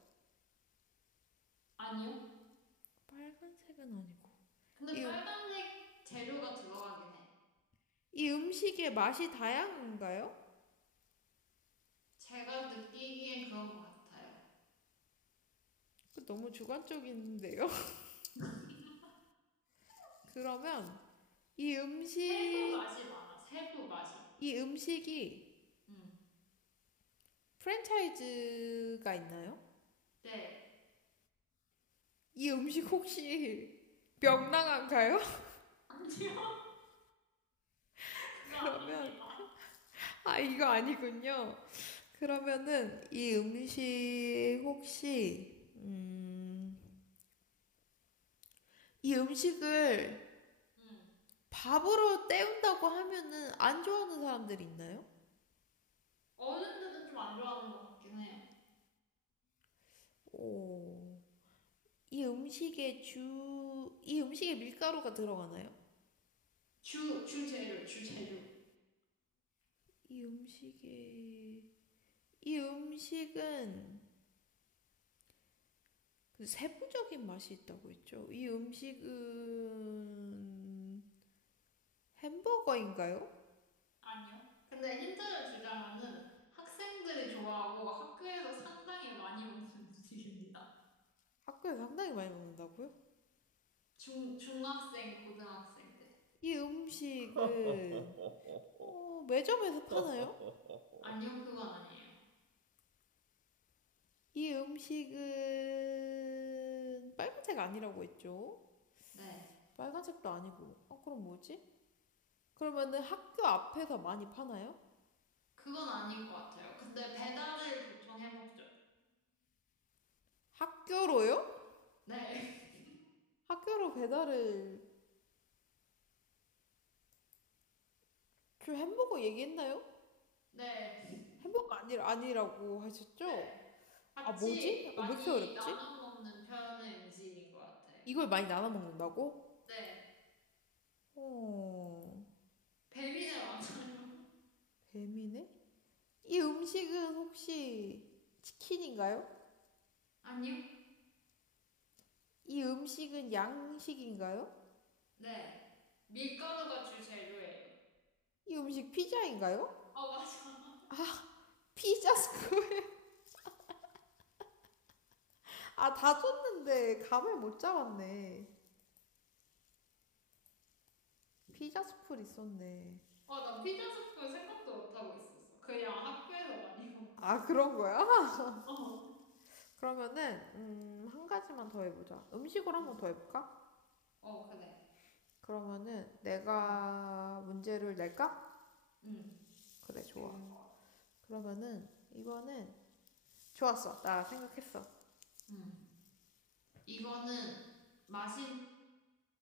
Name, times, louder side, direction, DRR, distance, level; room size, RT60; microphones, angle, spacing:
voice 1, 1.8-2.2 4.8-5.7 6.0-7.2 12.2-14.4 18.3-19.1 20.0-20.1 22.3-24.2 25.9-26.1 30.2-30.6 34.2-34.3 35.9-36.6 38.1-39.4 50.8-51.1 56.4-58.4 66.8-68.4 84.0-84.4 84.7-86.2 86.5-90.6 94.0-96.1 101.0-102.2 109.1-109.5 115.6-118.7 122.1-123.1 130.5-131.5 133.2-133.5 134.2-138.1 139.7-140.0 142.9-144.2 150.2-150.6 155.2-155.6 156.1-157.7 159.9-160.7 173.3-177.2 178.7-178.9 182.8-182.9 184.2-184.7 186.6-186.8 189.0-189.3 190.2-190.7 195.5-195.7 196.9-197.6 198.1-198.5, left 2 dB, 65° left, -1 dB, 1.5 m, -45 dB
voice 2, 3.1-4.2 4.9-5.2 8.1-10.3 16.2-18.2 20.4-21.0 21.6-22.8 24.4-25.4 27.6-29.6 32.4-33.7 34.2-35.6 38.0-39.1 39.6-45.5 45.7-46.9 49.0-50.2 51.5-55.0 60.3-61.2 62.1-65.7 70.1-71.6 72.4-74.0 76.4-81.0 82.2-83.3 91.6-92.9 96.4-98.2 98.8-100.3 104.3-108.6 109.8-110.7 111.1-111.6 112.6-114.7 120.6-121.5 123.5-124.8 128.6-129.8 131.4-133.5 134.2-135.8 138.1-139.4 141.2-142.3 144.9-145.5 146.2-148.0 148.6-149.3 152.5-154.5 158.5-159.7 160.9-161.3 161.8-162.9 163.4-163.5 165.4-168.5 171.6-173.0 177.2-178.6 179.5-183.5 185.5-188.4 189.8-190.3 191.3-192.7 193.6-194.9, left 6 dB, 35° left, 13 dB, 0.3 m, -38 dB
Laughter, 96.5-96.6 97.2-98.9 99.9-101.1, right 6 dB, 55° right, 0.4 m, -41 dB
6.6 x 4.9 x 5.5 m, 1.2 s
head